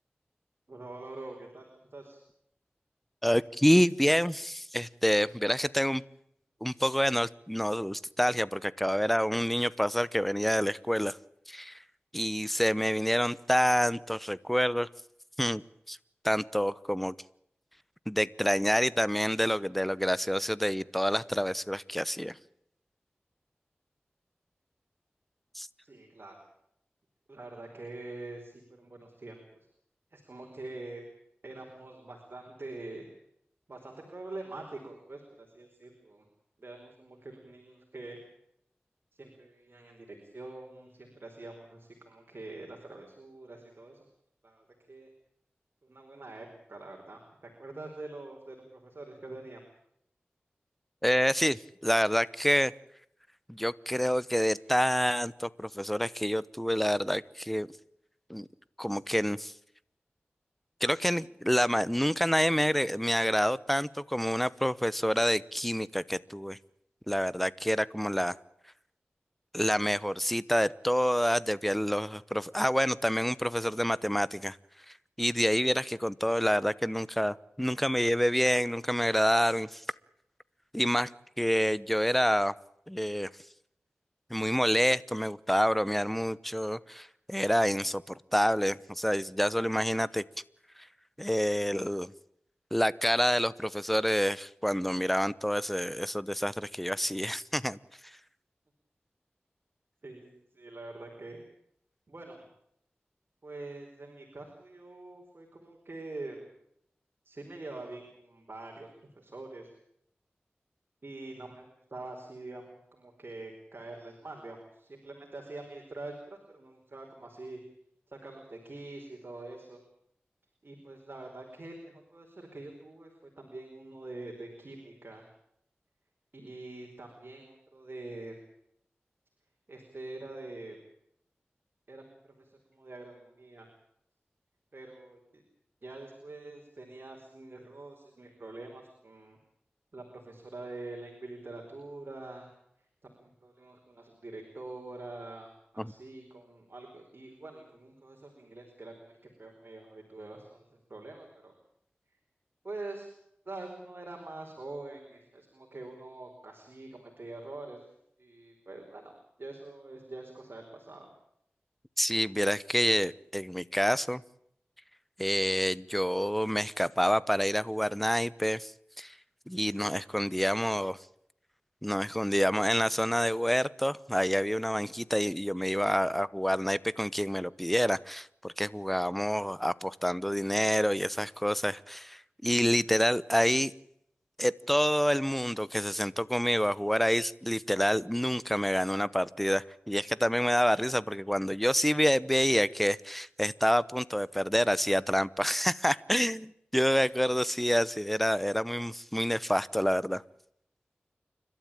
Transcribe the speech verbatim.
Hola, hola, bro, ¿qué tal? ¿Cómo estás? Aquí bien, este, verás que tengo un, un poco de no- nostalgia porque acabo de ver a un niño pasar que venía de la escuela y se me vinieron tantos recuerdos, tantos como de extrañar y también de lo, que- de lo gracioso de y todas las travesuras que hacía. Sí, claro. La verdad que sí fueron buenos tiempos. Es como que éramos bastante, bastante problemáticos, pues, por así decirlo. Éramos como que los niños que siempre vivían en dirección, siempre hacíamos así como que las travesuras y todo eso. La verdad que fue una buena época, la verdad. ¿Te acuerdas de los de los profesores que teníamos? Eh, sí, la verdad que yo creo que de tantos profesores que yo tuve, la verdad que mm, como que creo que ni- la, ma- nunca nadie me, agre- me agradó tanto como una profesora de química que tuve. La verdad que era como la, la mejorcita de todas. De fiel- los prof- ah, bueno, también un profesor de matemática. Y de ahí vieras que con todo, la verdad que nunca, nunca me llevé bien, nunca me agradaron. Y más que yo era eh, muy molesto, me gustaba bromear mucho, era insoportable. O sea, ya solo imagínate el- la cara de los profesores cuando miraban todos esos desastres que yo hacía. Sí, sí, sí, la verdad que, bueno, pues en mi caso yo fue como que sí me llevaba bien con varios profesores y no me gustaba así, digamos, como que caerles mal, digamos. Simplemente hacía mis travesuras, pero no me gustaba como así sacarlos de quicio y todo eso. Y pues la verdad que el mejor profesor que yo tuve fue también uno de, de química y también otro de, este era de, era mi profesor como de agronomía, pero eh, ya después tenía así mis roces, mis problemas con la profesora de lengua y literatura, también problemas con la subdirectora, así, con algo, y bueno, y con un profesor de inglés que era con el que peor me llevaba y tuve bastantes problemas, pero pues, sabes, uno era más joven, es, es como que uno casi cometía errores, y pues bueno, ya eso es, ya es cosa del pasado. Si vieras que en mi caso, eh, yo me escapaba para ir a jugar naipes y nos escondíamos, nos escondíamos en la zona de huertos. Ahí había una banquita y, y yo me iba a, a jugar naipe con quien me lo pidiera, porque jugábamos apostando dinero y esas cosas. Y literal, ahí eh, todo el mundo que se sentó conmigo a jugar ahí, literal, nunca me ganó una partida. Y es que también me daba risa porque cuando yo sí ve- veía que estaba a punto de perder, hacía trampa. Yo me acuerdo, sí, así, era, era muy, muy nefasto, la verdad.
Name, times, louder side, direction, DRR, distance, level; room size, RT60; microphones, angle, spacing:
voice 1, 0.7-2.2 25.8-26.5 27.3-29.4 30.1-31.0 31.4-33.1 33.7-36.3 36.6-38.2 39.1-44.0 44.4-45.1 45.8-49.7 100.0-101.4 102.1-102.4 103.4-106.5 107.2-109.7 111.0-117.6 118.1-119.8 120.6-125.3 126.3-128.4 129.7-130.8 131.9-133.7 134.7-135.4 135.8-139.4 139.9-142.5 143.0-145.5 145.7-151.6 152.6-153.1 153.4-157.8 158.2-159.1 159.4-161.1, right 2 dB, 55° right, 1 dB, 4.9 m, -45 dB
voice 2, 3.2-6.0 6.6-11.2 11.5-11.8 12.1-14.9 15.4-15.6 15.9-16.0 16.2-17.1 18.1-22.4 25.5-25.7 51.0-52.7 53.5-57.7 58.3-58.5 58.8-59.5 60.8-66.6 67.1-68.3 69.5-74.6 74.9-79.8 80.7-81.1 81.4-82.5 82.9-83.3 84.3-90.2 91.2-92.1 92.7-97.8 145.8-145.9 162.0-164.2 165.2-168.7 169.0-169.2 169.5-171.0 171.8-183.7 184.4-200.2, equal, 5° left, 19 dB, 0.9 m, -27 dB
29.5 x 13.0 x 8.9 m, 0.74 s
wide cardioid pair, 60°, 4 cm